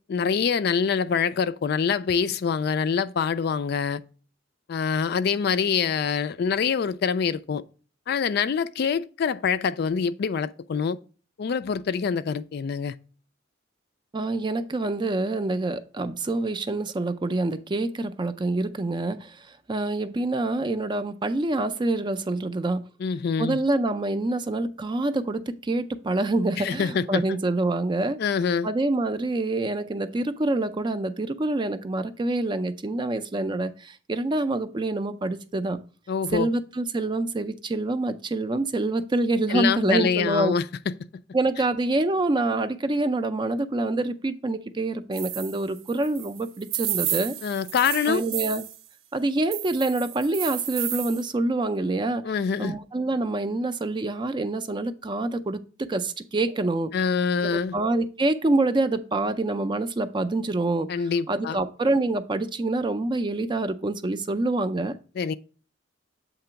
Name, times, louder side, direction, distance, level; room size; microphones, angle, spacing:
voice 1, 0.1-4.0 4.7-7.6 8.1-11.0 11.4-12.9 23.0-23.6 26.6-27.2 28.2-28.7 36.1-36.5 39.5-40.9 47.4-48.2 52.2-52.7 56.9-57.8 60.9-61.6 65.2-65.3, left 6 dB, 55° left, 0.3 m, -25 dB
voice 2, 14.1-19.4 19.7-22.8 23.4-28.2 28.6-35.8 36.3-40.5 41.3-47.3 48.1-48.6 49.1-52.2 52.6-56.9 57.4-60.9 61.3-64.9, right 2 dB, 25° right, 0.4 m, -26 dB
sound 1, 45.1-48.8 49.5-51.2, right 12 dB, 80° right, 0.5 m, -31 dB
7.7 x 2.9 x 5.6 m
head